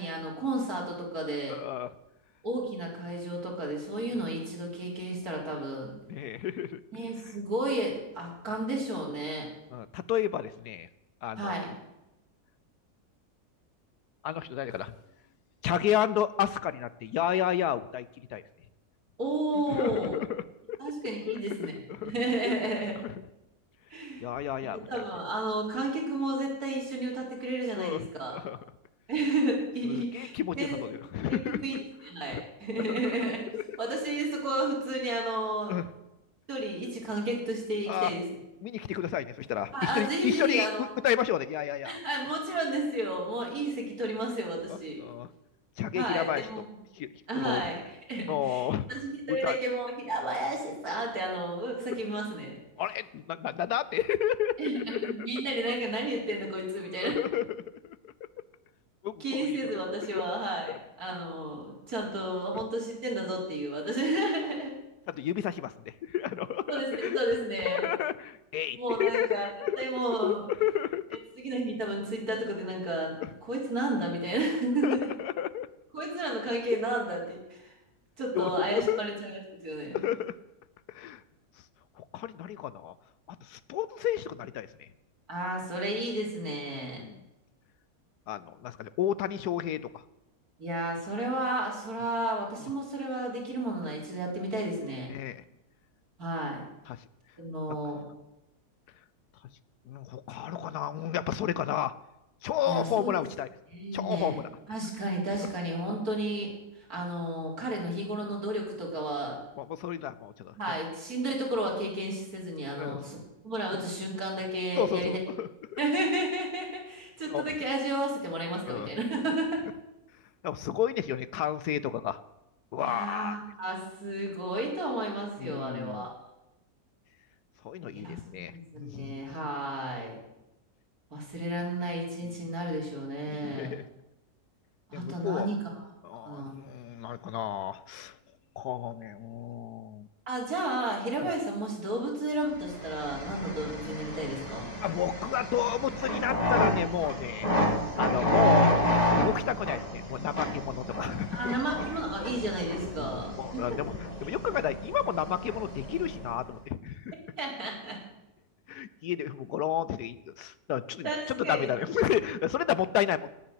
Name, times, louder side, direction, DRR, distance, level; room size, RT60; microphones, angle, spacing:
voice 1, 0.0-1.6 2.4-6.0 6.9-9.5 11.4-11.7 19.2-20.1 20.8-21.7 22.0-22.9 23.9-24.2 24.7-28.4 29.1-30.8 31.3-33.4 33.8-35.7 36.5-38.2 39.7-40.9 41.8-45.0 45.9-46.6 47.3-47.8 48.1-52.6 54.6-57.2 59.2-64.7 66.7-67.9 68.8-69.5 69.8-70.4 71.4-73.2 73.5-75.1 75.9-77.6 78.2-80.0 85.3-87.0 90.6-95.1 96.2-96.6 97.4-98.0 102.7-103.2 103.7-104.4 104.7-106.5 106.9-109.4 110.6-113.2 113.4-115.2 115.8-119.6 122.8-126.1 127.9-130.2 131.1-133.7 134.9-135.6 136.2-136.6 140.3-144.7 151.3-153.8 157.4-158.0 161.0-161.7, right 1 dB, 70° right, -2 dB, 4.4 m, -32 dB
voice 2, 1.5-1.9 6.1-6.8 9.7-10.9 11.2-11.6 14.2-14.9 15.6-18.4 19.7-20.8 21.2-22.1 22.4-22.5 23.0-23.1 24.2-25.0 27.8-28.6 29.9-31.6 32.3-32.4 32.9-33.0 33.5-33.8 35.7-35.8 37.9-38.1 38.6-42.0 44.7-45.3 45.8-46.6 46.9-47.7 48.3-48.9 49.4-49.6 52.8-55.3 57.0-58.1 59.0-59.6 60.1-60.2 60.7-60.8 65.1-67.2 67.6-69.8 70.2-71.2 73.2-73.3 74.8-75.7 78.3-79.0 79.9-80.4 80.9-81.2 82.0-82.9 83.3-84.9 86.7-87.2 88.3-90.0 92.6-92.7 95.1-95.4 96.9-97.0 97.7-97.8 99.9-101.9 102.4-103.5 103.9-104.5 105.4-105.5 109.6-110.5 112.7-113.0 113.7-113.8 114.8-115.8 117.3-117.5 118.7-118.9 120.4-122.2 122.7-123.4 125.4-126.1 127.6-129.3 132.2-132.4 133.3-133.9 134.9-135.5 136.0-138.2 138.6-140.1 141.2-141.3 144.8-147.5 148.0-148.8 149.1-151.6 152.8-157.1 158.7-163.3, left 11 dB, 80° left, 17 dB, 1.2 m, -32 dB
hydraulic problem, 142.6-156.5, left 1 dB, 25° left, 2.7 m, -30 dB
18.0 x 7.2 x 7.9 m, 0.92 s
omnidirectional pair, 1.6 m